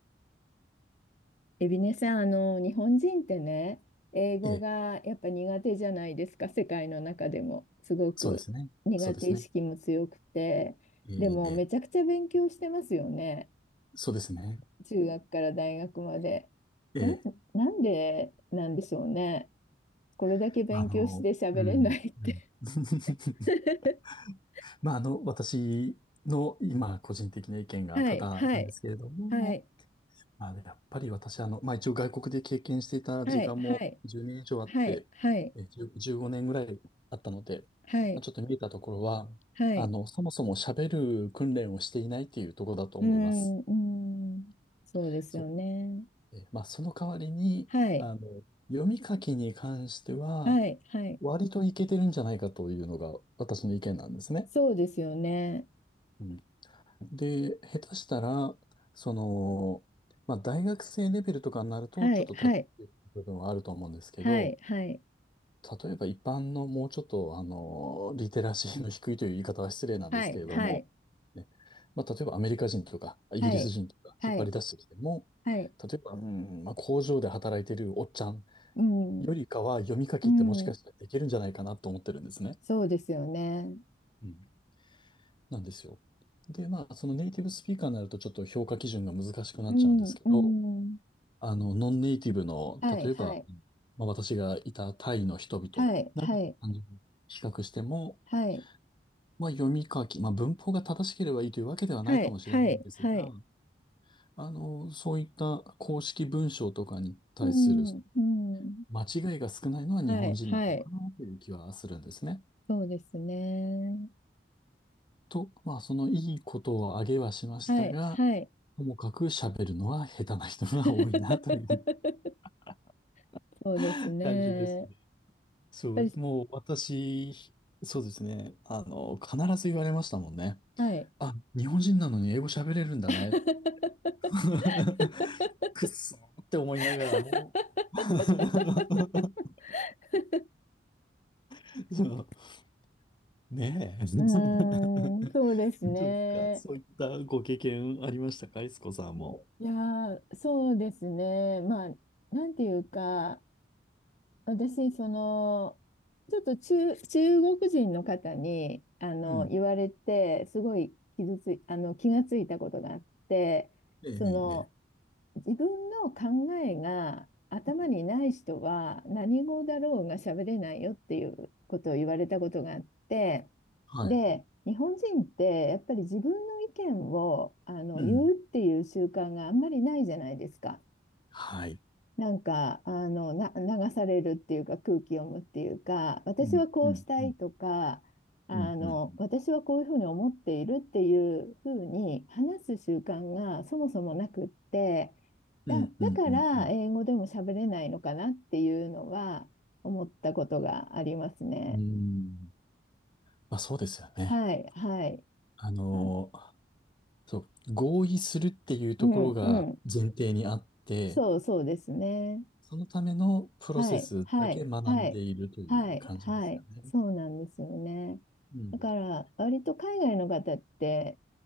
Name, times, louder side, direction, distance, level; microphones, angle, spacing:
voice 1, 1.6-3.8 4.1-7.6 7.9-8.4 8.9-10.7 11.2-13.5 14.9-16.5 17.0-17.2 17.5-19.5 20.2-22.4 23.5-24.0 27.9-28.7 29.3-29.6 33.3-33.9 34.7-35.5 37.9-38.2 39.6-39.9 43.0-44.5 44.9-46.1 47.7-48.0 50.5-51.2 54.5-55.6 62.0-62.6 64.2-65.0 70.1-70.8 73.4-73.7 74.2-74.5 75.5-75.7 78.8-79.3 80.2-80.7 82.7-83.8 89.7-91.0 92.8-93.4 95.8-96.5 98.3-98.6 102.1-103.3 107.4-108.8 110.1-110.8 112.7-114.1 117.7-118.4 120.8-122.3 123.6-124.9 126.0-126.1 130.8-131.1 133.1-134.3 134.6-135.1 135.4-135.7 136.8-138.1 138.6-139.2 139.7-140.4 144.2-146.6 149.6-152.0 152.3-153.4 154.5-155.7 156.3-160.9 161.2-163.0 163.3-163.7 164.2-164.7 165.5-167.2 167.5-173.5 174.0-180.8 182.2-188.0 188.5-195.1 195.7-199.5 199.8-201.8 204.3-205.2 205.9-206.1 209.0-209.7 211.2-212.4 213.8-214.1 214.3-214.6 214.9-215.1 215.7-216.6 216.9-218.2 218.7-221.1, left 1 dB, 40° left, 4.5 m, -30 dB
voice 2, 8.2-8.7 9.0-9.4 11.1-11.6 13.9-14.6 16.9-17.2 20.7-21.2 21.5-21.9 22.2-23.5 24.1-24.2 24.6-26.0 26.2-29.6 30.4-33.8 34.0-35.0 35.6-36.8 37.1-37.6 38.2-39.4 39.8-43.3 46.3-47.7 48.0-48.4 48.7-50.6 51.2-54.5 56.2-56.4 56.7-58.6 59.0-59.8 60.3-62.1 62.4-62.5 63.2-64.5 65.6-70.8 71.3-71.4 71.7-73.9 74.4-75.2 75.8-78.6 79.2-80.8 81.1-82.6 84.2-84.4 85.5-86.0 86.5-89.7 90.3-90.4 91.4-93.6 94.0-95.9 96.2-96.3 96.6-96.8 97.3-98.2 99.4-102.6 103.2-103.4 104.4-107.9 108.9-110.6 110.9-112.4 115.3-118.2 118.8-121.8 122.7-122.8 123.8-124.7 125.7-127.5 127.8-130.6 131.2-133.3 134.3-135.4 135.8-136.1 136.5-137.5 137.9-139.3 141.5-142.6 143.5-144.7 145.0-145.3 145.8-149.4 159.2-159.5 164.0-164.6 173.9-174.1 177.9-178.2 181.3-181.8 186.4-187.3 188.5-189.0 195.7-196.7 201.7-202.5 203.5-204.3 205.6-206.5 207.3-211.2 212.7-215.8 216.1-216.2 218.5-218.8, equal, 25° left, 5.6 m, -33 dB
head